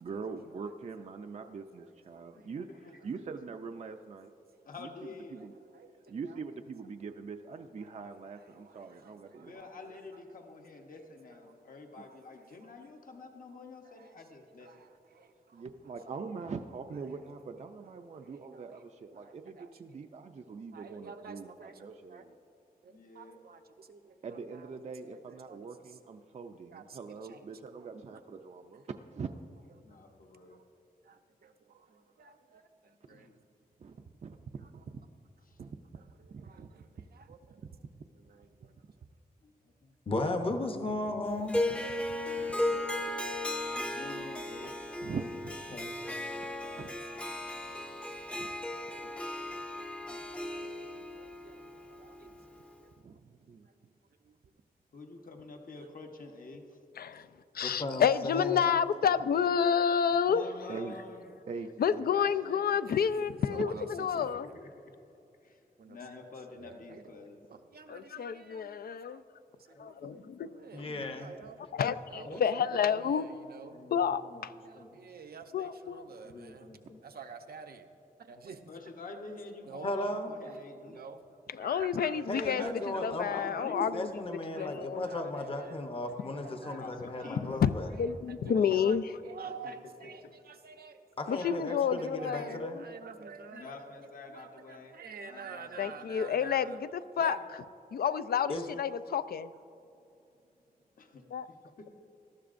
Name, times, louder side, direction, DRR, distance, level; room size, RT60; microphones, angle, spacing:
voice 1, 0.0-2.7 3.0-4.3 4.8-4.9 5.3-5.5 6.1-9.6 15.5-22.3 24.2-28.8 29.1-29.3 33.8-34.8 35.6-35.8 36.3-36.8 37.6-37.7 38.8-38.9 42.4-42.8 45.0-46.9 48.3-48.5 53.0-53.7 60.5-61.0 61.5-62.1 76.8-76.9, right 5 dB, 45° right, 6 dB, 0.4 m, -43 dB
voice 2, 2.4-3.0 4.6-5.4 9.4-14.7 22.9-23.4 29.8-30.6 33.1-33.4 35.5-35.6 39.4-39.5 39.8-40.0 43.7-44.9 49.0-49.1 54.9-56.8 60.3-61.4 62.1-62.9 63.5-63.8 64.1-64.9 65.4-65.6 65.9-67.4 70.8-70.9 78.7-81.0 86.0-87.5 89.4-90.3 93.5-96.2 98.3-98.5 101.0-101.9, left 3 dB, 65° left, 3 dB, 1.0 m, -49 dB
voice 3, 20.7-21.7 22.1-22.2 23.2-23.6 23.9-24.0 25.5-25.6 26.7-26.8 31.4-31.5 32.2-32.6 33.1-33.3 36.5-36.6 42.3-43.2 43.5-43.6 50.6-50.7 51.1-51.5 52.0-52.3 63.5-63.8 64.1-64.3 65.8-66.0 66.9-67.0 67.7-68.7 69.1-69.2 69.8-70.3 70.5-71.6 72.1-72.4 72.8-72.9 73.5-73.8 74.7-76.7 77.0-77.8 78.3-78.6 79.7-79.9 80.9-81.2 81.6-83.1 83.5-83.6 84.5-84.7 85.1-85.2 86.4-86.8 87.2-87.3 88.5-89.0 89.3-90.2 90.5-91.0 91.4-91.9 92.2-93.6 94.3-94.5 94.9-96.8 97.2-97.4, right 5 dB, 80° right, 6 dB, 0.7 m, -47 dB
voice 4, 40.1-41.6 45.7-45.9 57.6-58.6 69.8-69.9 70.7-71.3 72.3-72.4 73.7-73.9 74.3-74.4 74.7-75.0 76.2-77.0 79.8-80.3 82.3-87.9 91.2-92.8 98.5-98.6, left 2 dB, 35° left, 5 dB, 0.8 m, -36 dB
Harp, 41.5-52.8, left 1 dB, 10° left, 0.6 m, -36 dB
voice 5, 57.0-57.3 57.5-60.4 61.8-64.5 67.9-69.2 69.8-70.5 70.9-71.0 71.7-73.3 73.9-74.5 75.5-76.0 81.5-84.2 84.6-85.0 87.3-87.7 88.0-89.2 91.3-92.8 95.8-97.6 97.9-99.5 101.3-101.5, left 7 dB, 80° left, 14 dB, 0.4 m, -30 dB
19.0 x 13.0 x 2.5 m, 2.8 s
wide cardioid pair, 160°, 16 cm